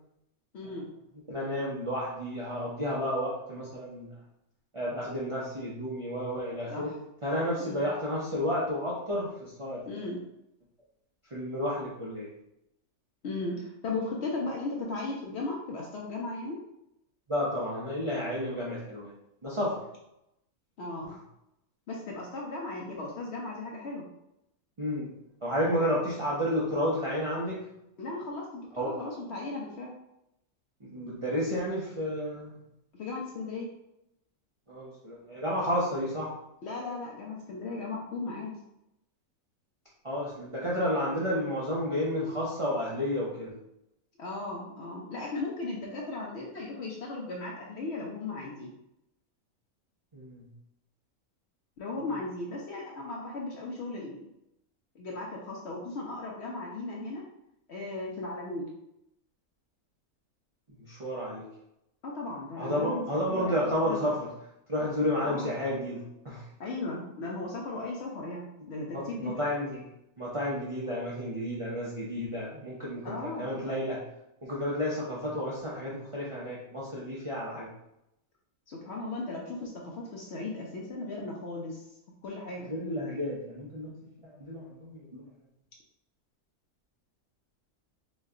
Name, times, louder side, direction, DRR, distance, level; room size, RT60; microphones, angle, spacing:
voice 1, 0.5-0.9 6.7-6.9 7.6-7.8 9.9-10.2 13.2-16.6 20.8-21.1 21.9-24.1 28.0-29.9 33.0-33.7 36.6-38.5 44.2-48.7 51.8-54.2 54.9-57.2 57.7-58.7 62.0-63.5 63.9-64.0 65.2-65.5 66.6-69.4 73.0-73.7 78.7-81.8 82.2-82.7, left 2 dB, 65° left, -2 dB, 0.7 m, -36 dB
voice 2, 1.3-4.1 4.7-6.9 7.2-10.1 11.3-12.3 17.3-19.1 19.4-19.8 24.8-25.1 25.4-27.6 28.7-29.1 30.8-32.6 34.7-36.3 40.0-43.6 50.1-50.5 60.9-61.4 62.6-64.3 64.7-66.4 68.9-69.9 70.2-74.0 74.4-77.7 82.7-83.9 84.2-85.3, equal, 45° right, -7 dB, 0.4 m, -31 dB
3.1 x 2.2 x 3.6 m, 0.83 s
omnidirectional pair, 1.5 m